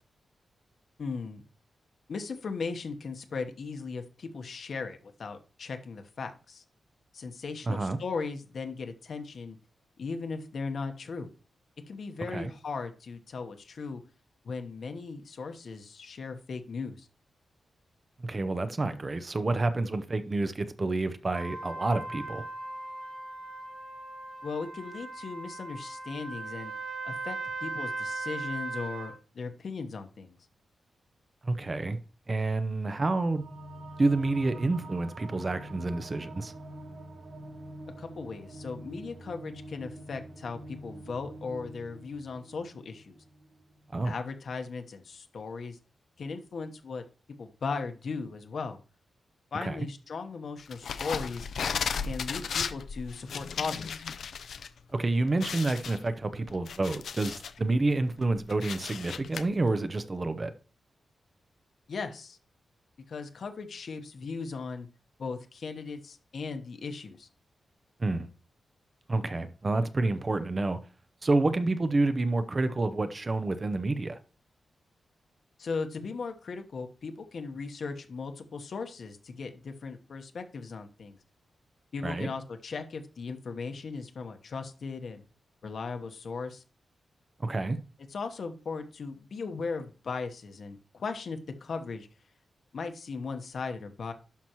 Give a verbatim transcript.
Hmm. Misinformation can spread easily if people share it without checking the facts. Uh Sensational huh. stories then get attention even if they're not true. It can be very Okay. hard to tell what's true when many sources share fake news. Okay, well, that's not great. So, what happens when fake news gets believed by a lot of people? Well, it can lead to misunderstandings and affect people's decisions or their opinions on things. Okay. And how do the media influence people's actions and decisions? A couple ways. So, media coverage can affect how people vote or their views on social issues. Oh, Advertisements and stories can influence what people buy or do as well. Finally, okay. strong emotional stories can lead people to support causes. Okay, you mentioned that can affect how people vote. Does the media influence voting significantly, or is it just a little bit? Yes, because coverage shapes views on both candidates and the issues. Hmm. Okay. Well, that's pretty important to know. So, what can people do to be more critical of what's shown within the media? So, to be more critical, people can research multiple sources to get different perspectives on things. People can Right? also check if the information is from a trusted and reliable source. Okay. It's also important to be aware of biases and question if the coverage might seem one sided or biased.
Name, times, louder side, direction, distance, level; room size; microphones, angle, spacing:
voice 1, 1.0-1.4 2.1-6.6 7.1-9.6 10.0-11.3 11.9-14.0 14.4-17.1 24.4-26.7 27.0-30.4 38.0-43.2 44.0-45.8 46.2-47.0 47.4-48.8 49.5-51.5 52.0-54.0 61.9-62.4 63.1-64.9 65.2-67.3 75.6-81.2 81.9-85.2 85.6-86.6 88.1-92.1 92.7-94.1, left 4 dB, 55° left, 1.1 m, -37 dB
voice 2, 7.7-8.0 12.3-12.5 18.2-22.5 31.4-32.0 32.3-33.5 34.0-36.5 43.9-44.2 49.6-49.9 54.9-60.5 68.0-68.3 69.1-70.8 71.2-74.2 82.0-82.3 87.4-87.8, right 2 dB, 25° right, 0.6 m, -28 dB
Trumpet, 21.3-29.2, right 2 dB, 65° right, 1.8 m, -38 dB
sound 1, 33.0-43.9, right 1 dB, 85° right, 1.7 m, -46 dB
sound 2, 50.7-54.7 55.0-55.1 55.4-57.6 58.0-59.4, left 6 dB, 70° left, 0.5 m, -35 dB
11.5 x 5.9 x 3.0 m
wide cardioid pair, 160°, 0 cm